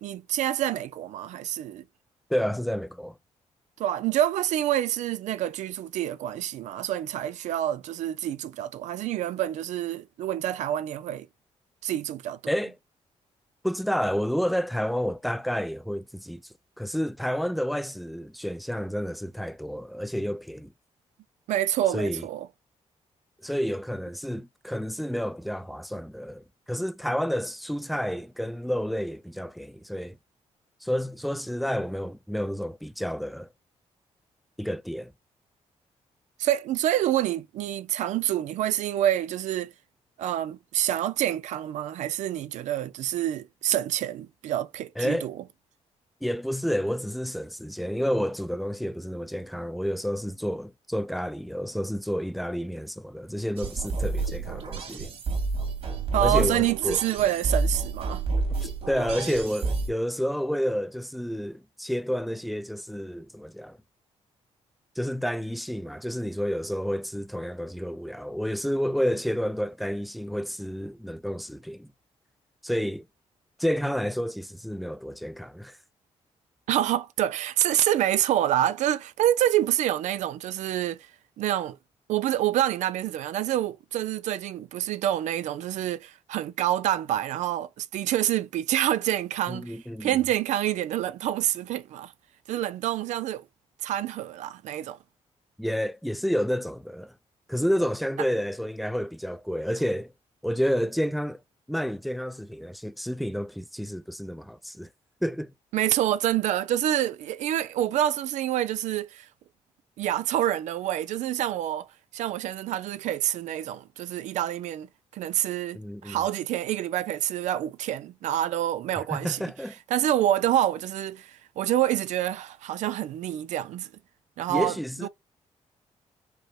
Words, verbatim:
你现在是在美国吗？还是？对啊，是在美国。对啊，你觉得会是因为是那个居住地的关系吗？所以你才需要就是自己住比较多，还是你原本就是如果你在台湾，你也会自己住比较多？哎，不知道哎，我如果在台湾，我大概也会自己煮。可是台湾的外食选项真的是太多了，而且又便宜，没错，所以没错。所以有可能是可能是没有比较划算的。可是台湾的蔬菜跟肉类也比较便宜，所以说说实在，我没有没有那种比较的一个点。所以，所以如果你你常煮，你会是因为就是嗯想要健康吗？还是你觉得只是省钱比较偏居哎，多？也不是哎，我只是省时间，因为我煮的东西也不是那么健康。我有时候是做做咖喱，有时候是做意大利面什么的，这些都不是特别健康的东西。而哦，且所以你只我我是为了省时吗？对啊，而且我有的时候为了就是切断那些就是怎么讲，就是单一性嘛，就是你说有时候会吃同样东西会无聊，我也是为为了切断单单一性会吃冷冻食品，所以健康来说其实是没有多健康。哦，对，是是没错啦，就是，但是最近不是有那种就是那种，我不知我不知道你那边是怎么样，但是我就是最近不是都有那一种就是很高蛋白，然后的确是比较健康、嗯嗯偏嗯，健康一点的冷冻食品嘛，就是冷冻像是餐盒啦那一种。也也是有那种的，可是那种相对来说应该会比较贵，而且我觉得健康卖你健康食品的食食品都其其实不是那么好吃。没错，真的就是因为我不知道是不是因为就是亚洲人的胃，就是像我像我先生他就是可以吃那种就是意大利面，可能吃嗯嗯，好几天，一个礼拜可以吃在五天，然后他都没有关系。但是我的话，我就是我就会一直觉得好像很腻这样子。然后也许是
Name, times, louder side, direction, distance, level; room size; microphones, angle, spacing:
voice 1, 0.0-1.8 3.8-11.3 11.8-12.4 21.5-22.5 36.4-39.7 40.2-45.4 56.1-58.2 76.7-81.0 81.4-81.8 82.1-92.1 92.5-93.4 93.8-95.0 105.7-109.3 110.0-111.9 112.1-119.5 119.9-123.9 124.4-124.8 125.0-125.1, right 12 dB, 90° right, 0.5 m, -27 dB
voice 2, 2.3-3.2 12.5-12.7 13.6-20.7 21.9-22.3 23.4-30.2 30.8-33.5 34.6-35.1 45.0-45.3 46.2-55.1 56.2-57.0 58.6-63.8 65.0-71.9 72.6-73.1 73.6-75.8 89.5-90.2 95.6-97.1 97.5-100.1 100.4-101.4 101.7-104.9 105.2-105.5 115.7-116.2 119.1-119.8 124.5-125.1, equal, ahead, 0.4 m, -30 dB
sound 1, 53.6-59.9, right 3 dB, 55° right, 1.9 m, -29 dB
5.0 x 2.1 x 4.2 m
cardioid pair, 100°, 12 cm